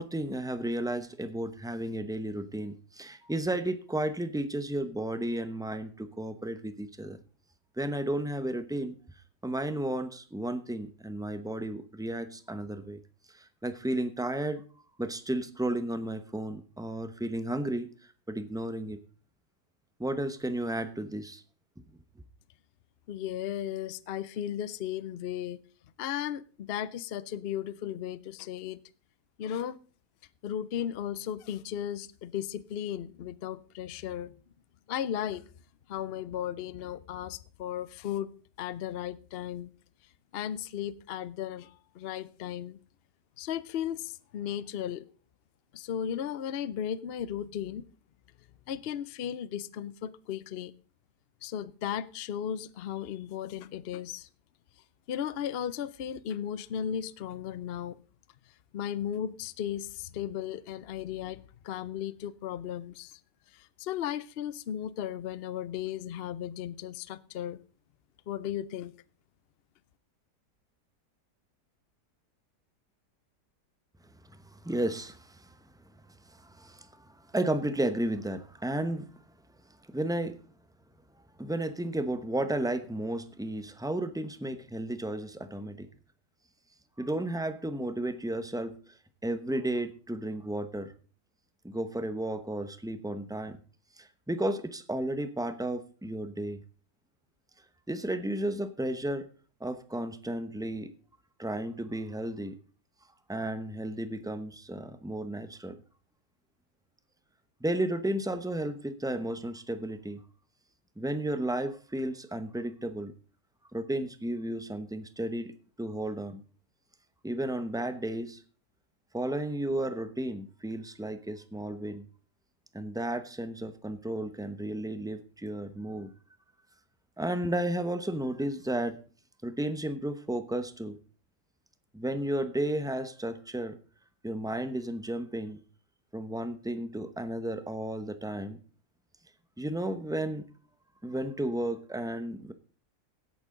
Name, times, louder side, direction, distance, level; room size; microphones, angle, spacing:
voice 1, 0.0-7.2 7.8-9.0 9.4-13.0 13.3-14.6 15.0-19.0 20.0-21.4 74.4-75.6 76.3-79.1 79.9-80.4 81.4-85.9 87.0-89.0 89.2-90.9 91.6-93.6 94.0-96.6 97.9-99.3 99.6-100.9 101.4-102.6 103.3-105.8 107.6-110.2 111.0-113.1 113.7-115.5 115.8-116.4 117.2-118.4 119.1-122.0 122.7-126.1 127.2-129.0 129.4-131.0 131.9-133.8 134.2-135.6 136.1-138.6 139.6-140.4 141.0-142.5, right 1 dB, 5° right, 0.4 m, -33 dB
voice 2, 23.1-25.6 26.0-28.8 29.4-29.8 30.4-34.3 34.9-35.5 35.9-38.3 38.6-39.7 40.3-42.8 43.4-45.0 45.7-47.9 48.7-50.7 51.4-54.3 55.1-58.0 58.7-63.2 63.5-67.6 68.3-68.9, left 10 dB, 65° left, 0.5 m, -35 dB
16.5 x 9.2 x 3.8 m
omnidirectional pair, 1.8 m